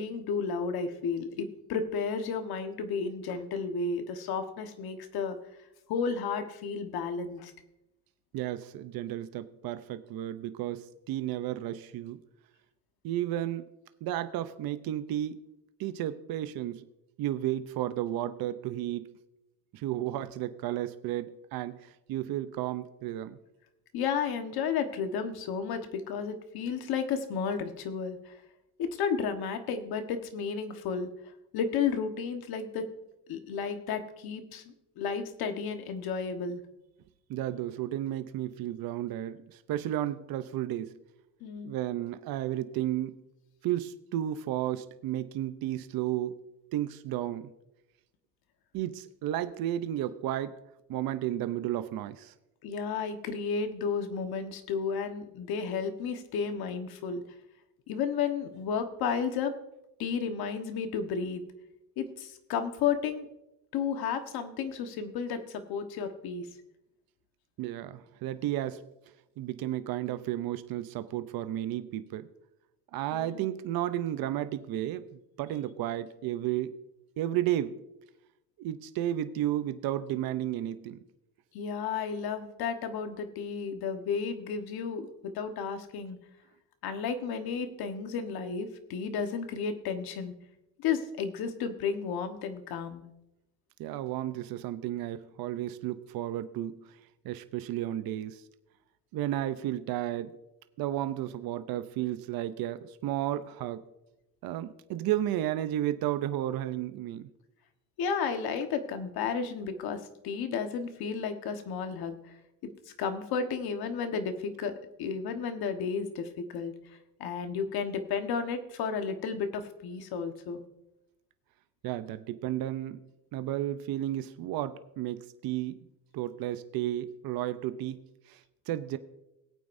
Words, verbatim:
being too loud, I feel. It prepares your mind to be in gentle way. The softness makes the whole heart feel balanced. Yes, gentle is the perfect word because tea never rush you. Even the act of making tea teaches patience. You wait for the water to heat, you watch the color spread, and you feel calm rhythm. Yeah, I enjoy that rhythm so much because it feels like a small ritual. It's not dramatic, but it's meaningful. Little routines like the like that keeps life steady and enjoyable. Yeah, those routine makes me feel grounded, especially on stressful days Mm. when everything feels too fast, making tea slow things down. It's like creating a quiet moment in the middle of noise. Yeah, I create those moments too, and they help me stay mindful. Even when work piles up, tea reminds me to breathe. It's comforting to have something so simple that supports your peace. Yeah, the tea has become a kind of emotional support for many people. I think not in grammatic way, but in the quiet every every day. It stay with you without demanding anything. Yeah, I love that about the tea, the way it gives you without asking. Unlike many things in life, tea doesn't create tension, it just exists to bring warmth and calm. Yeah, warmth is something I always look forward to, especially on days when I feel tired. The warmth of water feels like a small hug. Um, it gives me energy without overwhelming me. Yeah, I like the comparison because tea doesn't feel like a small hug. It's comforting even when the difficult even when the day is difficult and you can depend on it for a little bit of peace also. Yeah, that dependable feeling is what makes tea toddlers stay loyal to tea. It's a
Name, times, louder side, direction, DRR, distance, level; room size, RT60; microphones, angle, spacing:
voice 1, 0.0-5.4 5.9-7.5 23.9-28.4 28.8-31.1 31.5-32.9 33.3-34.6 35.0-36.6 41.4-41.7 52.6-57.2 57.9-59.5 60.0-61.4 62.0-63.3 63.7-66.5 73.1-73.4 81.5-86.2 86.8-90.3 90.8-93.0 108.0-112.2 113.0-116.7 117.2-120.6, left 6 dB, 75° left, 7 dB, 1.4 m, -32 dB
voice 2, 8.3-12.2 13.0-13.6 14.0-15.4 15.8-16.9 17.2-19.1 19.7-23.4 37.3-40.9 41.6-43.2 43.6-46.4 46.7-47.5 48.7-50.6 50.9-52.3 67.6-68.8 69.4-72.3 72.9-76.7 77.2-77.7 78.6-81.0 93.8-96.8 97.2-98.4 99.1-100.3 100.8-103.8 104.4-107.3 121.8-123.0 123.3-125.8 126.1-128.0 128.3-128.4 128.7-129.0, right 13 dB, 70° right, 12 dB, 0.7 m, -33 dB
20.0 x 8.8 x 2.7 m, 0.90 s
cardioid pair, 120°, 37 cm